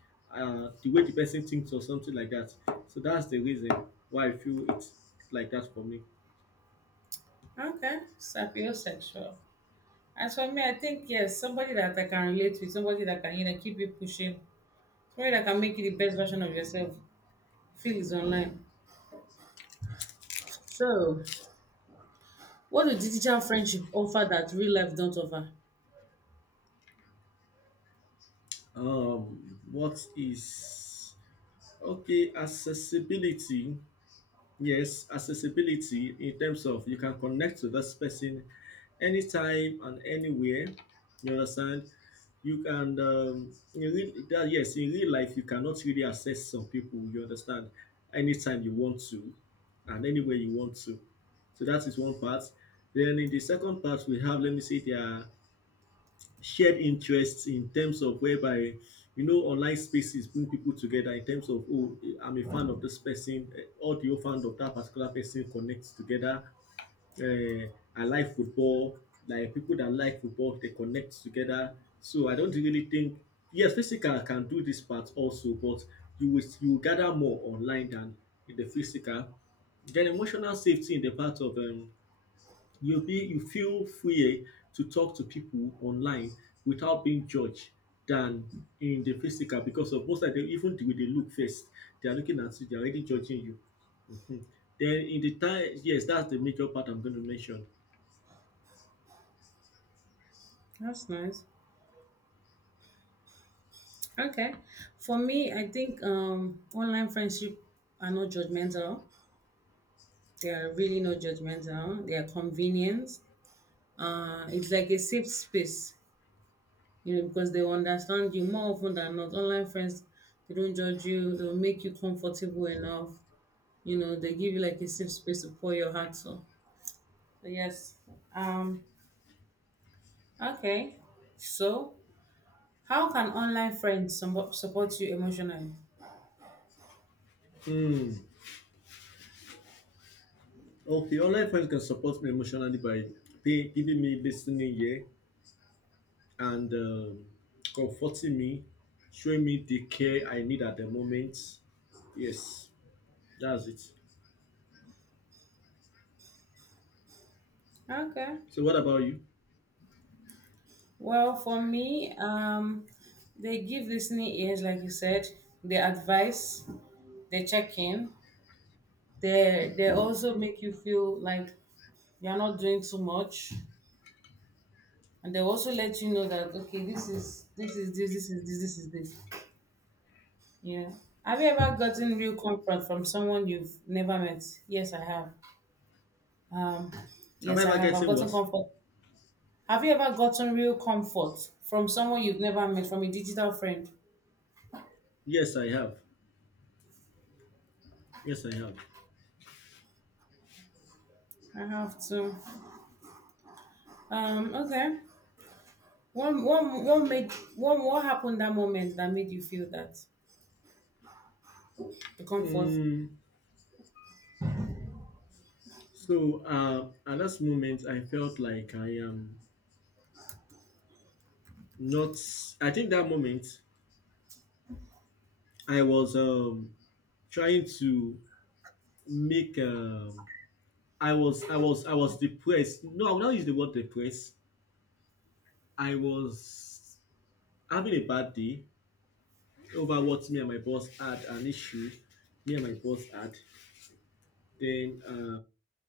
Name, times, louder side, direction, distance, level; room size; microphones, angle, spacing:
voice 1, 0.3-3.8 4.1-4.8 5.3-6.0 20.3-20.4 28.5-31.1 31.8-33.8 34.6-40.7 41.2-41.8 42.4-47.7 48.1-49.3 49.9-51.0 51.6-52.5 52.9-55.3 56.4-58.7 59.2-65.8 66.1-66.4 67.2-67.7 68.0-68.9 69.3-71.7 72.0-73.1 73.5-75.8 76.2-78.1 78.5-79.3 79.9-81.9 82.8-84.4 84.8-86.3 86.7-87.7 88.1-88.5 88.8-93.5 94.1-94.4 94.8-97.6 137.6-138.6 138.9-139.6 140.9-143.1 143.4-145.0 146.4-147.2 147.6-148.6 149.1-151.6 152.1-152.6 153.4-153.7 158.6-159.2 177.6-177.8 181.6-181.7 187.5-188.3 195.3-195.9 198.2-198.8 199.5-199.6 212.0-212.1 212.4-213.1 214.0-214.1 216.1-219.4 221.8-223.6 225.7-226.7 227.3-228.2 229.1-230.2 231.0-234.3 235.8-236.7 237.7-238.6 239.7-242.0 242.5-243.3 244.6-245.4, left 4 dB, 60° left, 0.4 m, -31 dB
voice 2, 7.6-9.3 10.2-14.4 15.2-17.0 17.8-18.6 18.9-19.5 19.8-20.1 20.4-21.5 21.9-22.0 22.4-25.5 25.9-26.0 62.5-62.8 88.5-88.6 99.1-99.2 100.8-101.4 103.7-103.8 104.2-107.6 108.0-109.0 110.4-113.2 114.0-115.9 117.0-120.0 120.5-123.2 123.8-126.4 127.4-127.9 128.3-128.8 130.4-131.0 131.4-132.0 132.9-136.9 140.6-140.7 151.9-152.0 156.2-156.3 157.9-158.4 161.0-165.4 165.6-168.1 169.2-171.5 172.2-173.6 175.2-179.5 180.6-181.0 181.2-185.5 186.5-188.6 189.7-194.0 194.7-194.9 198.1-198.3 201.5-205.1 205.4-205.6 206.1-209.9 211.0-212.7 214.3-215.1 215.7-215.8 220.2-220.3 224.7-224.8 230.3-230.5 231.4-231.6, right 2 dB, 15° right, 0.4 m, -31 dB
3.4 x 2.2 x 3.1 m
head